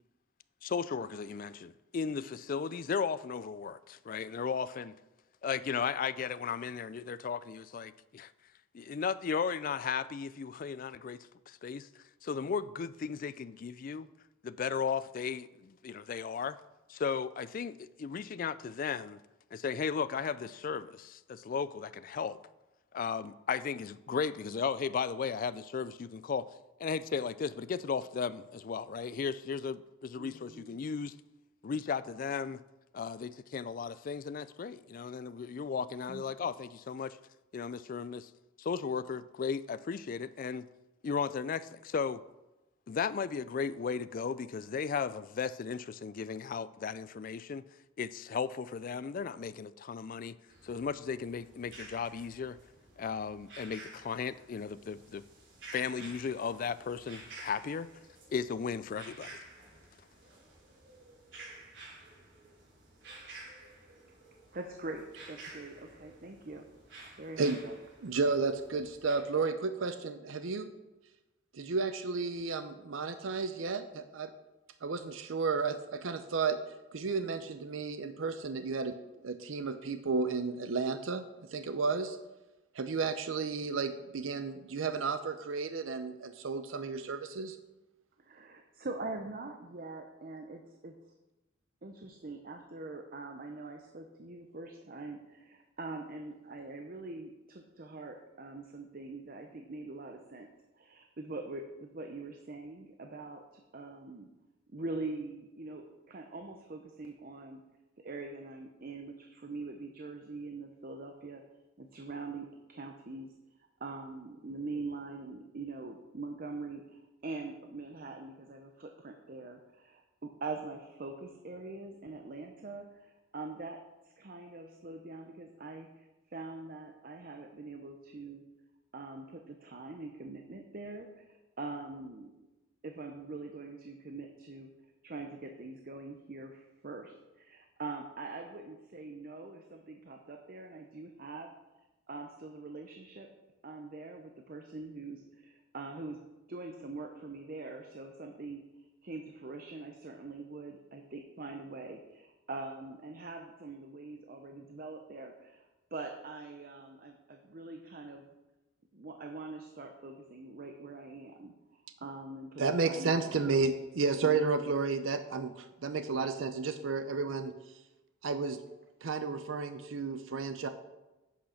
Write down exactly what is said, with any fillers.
social workers that you mentioned in the facilities, they're often overworked, right? And they're often like, you know, I, I get it when I'm in there and they're talking to you. It's like, you're, not, you're already not happy, if you will. You're not in a great space. So the more good things they can give you, the better off they, you know, they are. So I think reaching out to them and saying, hey, look, I have this service that's local that can help. Um, I think is great because, oh, hey, by the way, I have this service you can call. And I hate to say it like this, but it gets it off them as well, right? Here's here's a here's a resource you can use. Reach out to them. Uh, they can handle a lot of things, and that's great, you know. And then you're walking out, and they're like, oh, thank you so much, you know, Mister and Miss Social Worker, great, I appreciate it, and you're on to the next thing. So that might be a great way to go because they have a vested interest in giving out that information. It's helpful for them. They're not making a ton of money, so as much as they can make make their job easier um, and make the client, you know, the, the the family usually of that person happier, is a win for everybody. That's great. That's great. Okay, thank you. Very hey, Joe, that's good stuff. Lori, quick question: Have you? Did you actually um, monetize yet? I I wasn't sure. I I kind of thought, because you even mentioned to me in person that you had a, a team of people in Atlanta, I think it was. Have you actually like began? Do you have an offer created and, and sold some of your services? So I have not yet, and it's it's interesting. After um, I know I spoke to you the first time, um, and I, I really took to heart um, some things that I think made a lot of sense with what we're, with what you were saying about um, really, you know, kind of almost focusing on the area that I'm in, which for me would be Jersey and the Philadelphia and surrounding counties, um, the main line, and, you know, Montgomery and Manhattan, because I have a footprint there as my focus areas. In Atlanta, um, that's kind of slowed down because I found that I haven't been able to um, put the time and commitment there um, if I'm really going to commit to trying to get things going here first. Um, I, I wouldn't say no if something popped up there, and I do have um, still the relationship um, there with the person who's uh, who's doing some work for me there. So if something came to fruition, I certainly would, I think, find a way um, and have some of the ways already developed there. But I, um, I've, I've really kind of, I want to start focusing right where I am. Um, that makes sense to me. Yeah, sorry to interrupt, Lori. That um, that makes a lot of sense. And just for everyone, I was kind of referring to franchise.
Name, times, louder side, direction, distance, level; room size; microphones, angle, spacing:
voice 1, 0.6-4.9 5.4-8.3 8.7-11.2 11.5-11.9 12.2-14.1 14.4-16.6 16.9-19.2 19.5-22.4 22.9-26.5 26.8-31.2 31.6-32.6 32.9-37.2 37.5-38.3 38.6-40.7 41.0-42.2 42.9-47.6 48.0-50.4 50.6-52.6 53.0-55.2 55.7-57.9 58.3-59.4, left 6 dB, 45° left, 0.3 m, -35 dB
voice 2, 30.2-30.8 36.1-36.2 64.5-66.7 67.2-67.7 88.2-90.9 91.8-100.5 100.7-104.3 104.7-107.6 108.0-111.4 111.8-113.3 113.8-123.8 124.2-128.4 128.9-132.5 132.8-134.7 135.0-141.5 142.1-143.3 143.6-146.2 146.5-148.6 149.0-155.7 155.9-158.3 158.9-163.4 164.0-164.4 167.1-167.4, right 3 dB, 45° right, 0.8 m, -43 dB
sound 1, 50.5-69.1, right 2 dB, 65° right, 4.2 m, -52 dB
voice 3, 68.0-70.7 71.5-74.3 74.8-76.6 76.9-78.9 79.2-81.2 81.5-82.2 82.7-87.6 162.6-167.5 168.2-168.6 169.0-170.7, right 4 dB, 85° right, 0.6 m, -32 dB
10.0 x 6.4 x 5.7 m
head